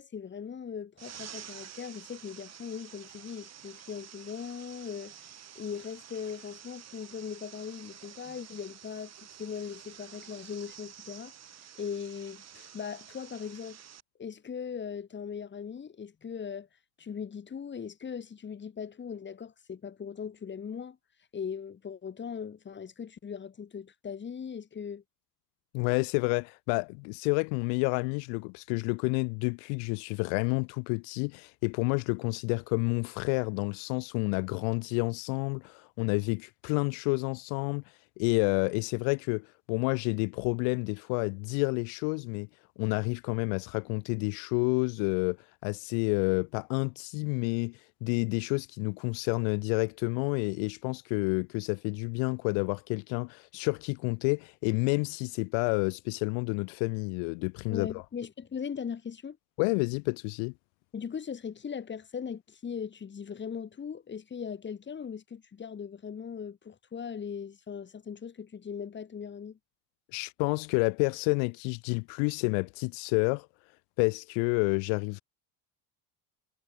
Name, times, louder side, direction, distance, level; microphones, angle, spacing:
voice 1, 0.0-5.1 5.6-9.1 9.4-11.3 11.7-13.8 14.2-16.7 17.0-21.0 21.3-25.0 57.7-59.4 60.9-69.6, left 7 dB, 25° left, 2.6 m, -39 dB
sound 1, 1.0-14.0, right 9 dB, 35° right, 4.1 m, -50 dB
voice 2, 25.7-37.8 38.2-42.5 42.8-45.4 45.6-57.9 59.6-60.5 70.1-73.5 74.0-75.2, left 40 dB or more, 85° left, 0.6 m, -29 dB
cardioid pair, 135°, 43 cm